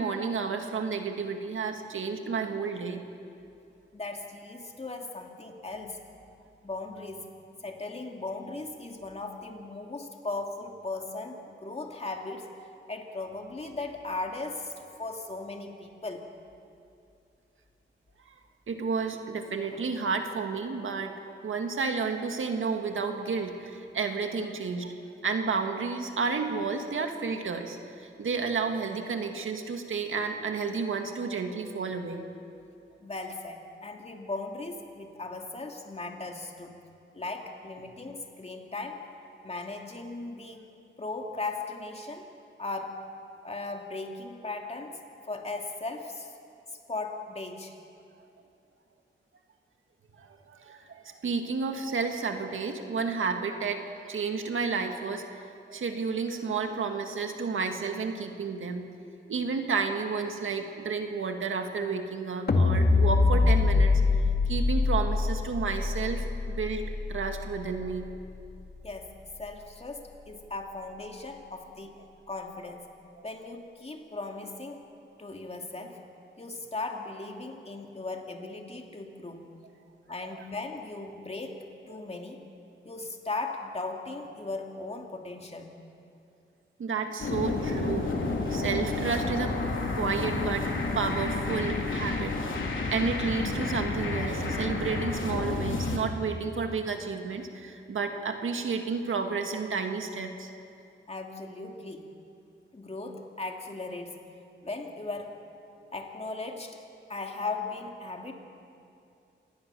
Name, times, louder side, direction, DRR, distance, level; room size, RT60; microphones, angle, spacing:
voice 1, 0.0-3.0 18.3-18.4 18.7-21.1 21.4-24.9 25.2-32.2 50.2-58.8 59.3-64.0 64.5-66.8 67.1-68.1 73.2-73.3 80.3-80.4 86.8-89.6 90.0-92.4 92.9-100.5, right 5 dB, 80° right, 5 dB, 2.0 m, -31 dB
voice 2, 3.9-6.0 6.6-7.3 7.6-16.3 33.0-36.8 37.1-39.0 39.4-40.6 41.0-42.3 42.6-43.0 43.4-45.0 45.2-46.3 46.9-47.8 68.8-72.0 72.3-72.9 73.2-74.9 75.2-76.0 76.4-79.5 80.1-82.4 82.8-85.7 101.1-102.1 102.7-104.2 104.6-105.4 105.9-106.8 107.1-108.3, left 3 dB, 30° left, 2 dB, 2.7 m, -37 dB
sound 1, 62.5-68.8, left 3 dB, 55° left, 2.0 m, -25 dB
sound 2, 87.2-96.0, left 3 dB, 75° left, 3.3 m, -30 dB
26.5 x 19.0 x 7.0 m, 2.5 s
wide cardioid pair, 90°, 20 cm